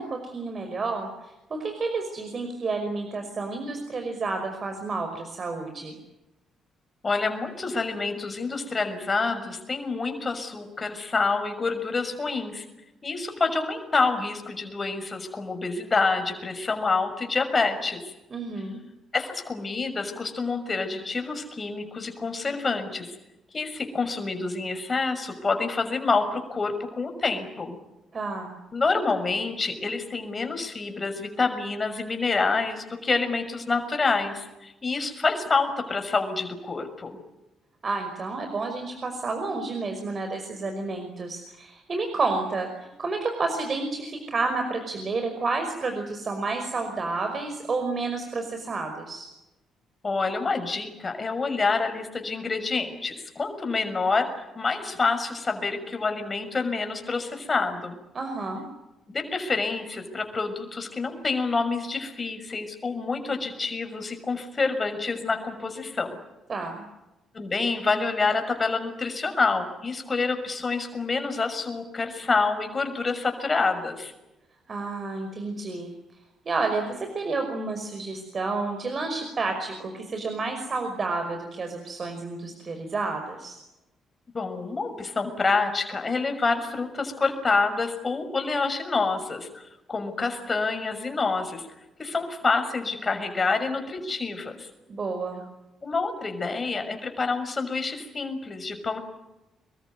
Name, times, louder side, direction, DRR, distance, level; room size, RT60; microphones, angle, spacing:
voice 1, 0.0-6.0 18.3-18.8 28.1-28.5 37.8-49.3 58.1-58.6 66.5-66.8 74.7-75.9 76.5-83.6 94.9-95.4, right 3 dB, 40° right, 5 dB, 5.5 m, -30 dB
voice 2, 7.0-12.6 13.0-18.1 19.1-23.2 23.5-27.8 28.7-37.2 50.0-54.3 54.5-58.0 59.1-66.2 67.3-74.1 84.3-89.6 89.9-91.7 92.0-94.7 95.8-99.0, left 4 dB, 35° left, 6 dB, 6.4 m, -27 dB
27.0 x 22.5 x 9.6 m, 0.98 s
figure-of-eight pair, 45°, 0 cm